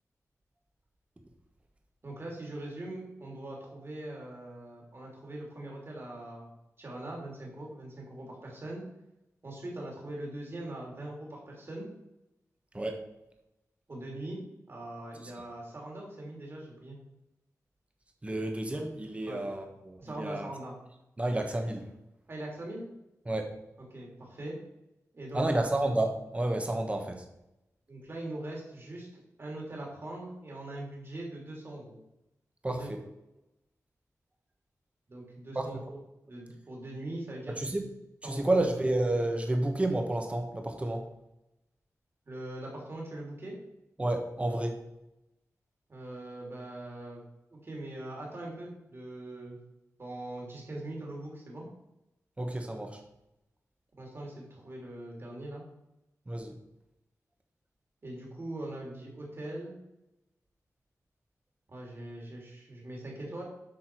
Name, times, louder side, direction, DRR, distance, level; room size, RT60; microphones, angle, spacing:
voice 1, 2.0-6.5 6.8-8.8 9.4-11.9 13.9-14.4 14.7-17.0 19.2-19.4 20.0-20.7 22.3-22.9 23.9-24.6 25.1-25.6 27.9-29.1 29.4-32.0 32.6-32.9 35.1-36.0 36.2-37.6 38.2-38.7 42.2-43.5 45.9-47.2 47.5-49.6 50.0-51.7 53.9-55.6 58.0-59.7 61.7-63.4, right 1 dB, 45° right, -2 dB, 3.0 m, -41 dB
voice 2, 18.2-20.5 21.2-21.9 23.2-23.5 25.3-27.2 32.6-33.0 35.5-35.7 37.6-37.8 38.2-41.1 44.0-44.8 52.4-53.0 56.3-56.5, right 1 dB, 20° right, 4 dB, 1.4 m, -30 dB
8.9 x 5.9 x 4.6 m, 0.91 s
wide cardioid pair, 105°, 6 cm